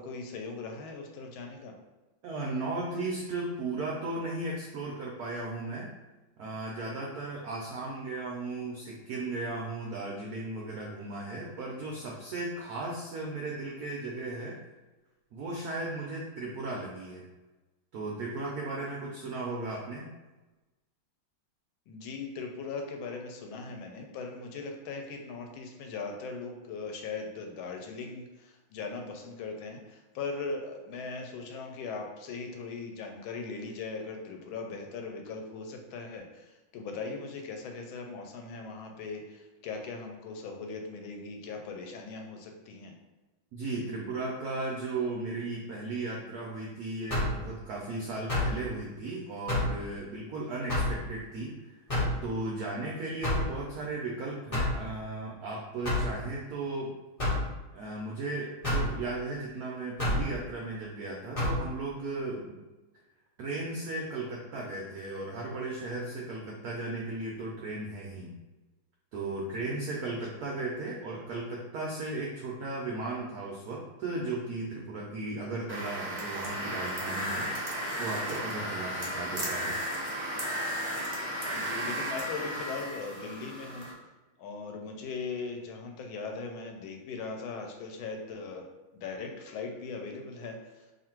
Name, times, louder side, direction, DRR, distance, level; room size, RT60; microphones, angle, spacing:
voice 1, 0.0-1.7 21.9-42.9 70.1-70.2 81.5-83.9 84.4-88.6 88.9-90.9, left 4 dB, 80° left, 3 dB, 1.4 m, -39 dB
voice 2, 2.2-5.9 6.4-14.6 15.3-17.2 17.9-20.1 43.5-51.8 52.2-56.9 57.7-62.6 63.4-68.3 69.1-79.8, right 2 dB, 80° right, -2 dB, 0.8 m, -36 dB
Hitting wood against floor, 47.1-47.4 48.3-48.6 49.5-49.8 50.7-51.0 51.9-52.2 53.2-53.5 54.5-54.8 55.8-56.1 57.2-57.4 58.6-58.9 60.0-60.3 61.3-61.6, left 1 dB, 25° left, 0.7 m, -28 dB
sound 1, 75.7-83.9, equal, 40° right, 0.6 m, -34 dB
3.1 x 2.5 x 4.3 m, 1.1 s
omnidirectional pair, 2.2 m